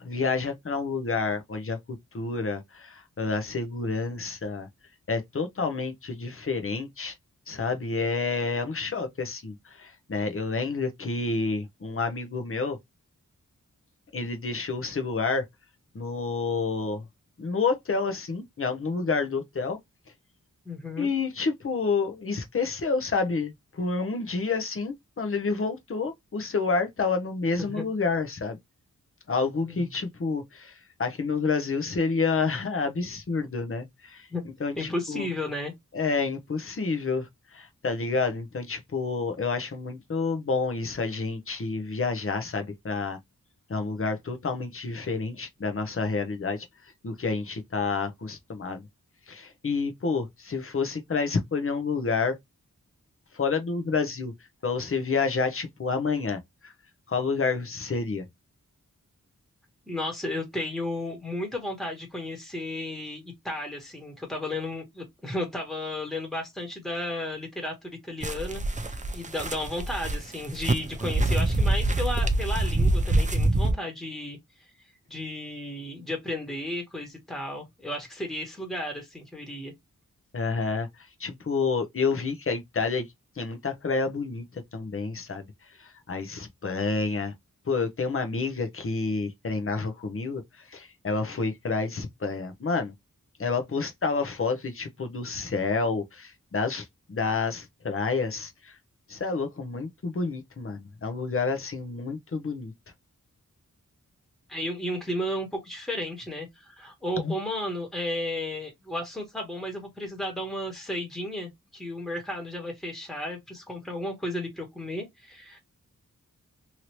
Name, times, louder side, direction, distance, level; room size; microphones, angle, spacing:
voice 1, 0.0-1.8 2.1-4.7 5.1-7.1 7.5-12.8 14.1-15.4 15.9-17.0 17.4-19.8 21.0-28.6 29.3-30.7 31.0-34.3 34.6-35.3 35.9-37.3 37.5-43.2 43.7-46.7 47.0-48.8 49.3-52.4 53.3-54.3 54.6-56.7 57.1-58.2 80.3-80.9 81.2-83.1 83.4-85.5 85.8-87.3 87.7-90.4 90.7-92.9 93.4-98.7 99.1-102.7 107.2-107.3, left 4 dB, 40° left, 0.7 m, -29 dB
voice 2, 20.6-21.1 27.6-27.9 29.6-29.8 34.3-34.4 34.8-35.7 59.9-74.4 75.1-79.7 104.5-115.6, left 1 dB, ahead, 1.3 m, -33 dB
sound 1, 68.2-73.7, right 2 dB, 25° right, 0.5 m, -25 dB
2.9 x 2.7 x 3.0 m
wide cardioid pair, 90°, 32 cm